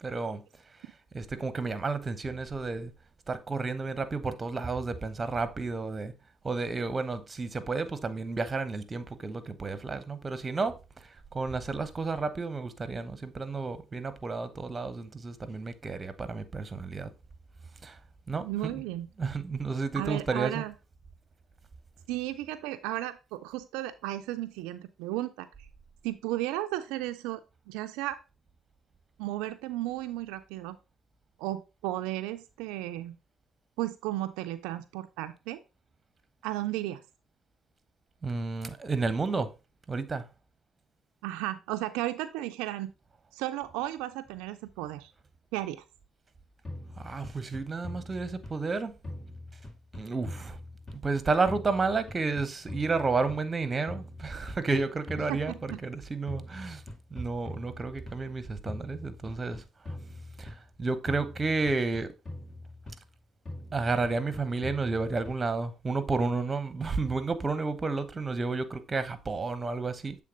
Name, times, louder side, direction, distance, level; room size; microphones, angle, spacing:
voice 1, 0.0-0.4 1.1-2.9 3.3-6.1 6.4-10.7 11.3-17.1 17.8-18.0 18.3-18.7 19.2-20.6 38.2-39.5 39.9-40.2 47.0-48.9 49.9-50.6 51.0-56.8 57.1-59.6 60.4-60.5 60.8-62.1 63.7-70.2, right 4 dB, 30° right, 0.9 m, -31 dB
voice 2, 18.4-19.1 19.9-20.7 22.1-25.5 26.0-27.4 27.7-28.2 29.2-30.8 31.4-33.2 33.8-35.6 36.4-37.0 41.2-42.9 43.3-45.1 45.5-45.8 55.3-55.8, right 15 dB, 85° right, 0.3 m, -34 dB
sound 1, 46.6-48.7 49.0-51.2 51.5-53.6 53.9-56.0 56.3-58.2 58.6-60.8 61.0-63.1 63.4-65.6, left 1 dB, 40° left, 3.1 m, -43 dB
7.5 x 3.6 x 3.8 m
supercardioid pair, 60°, 0 cm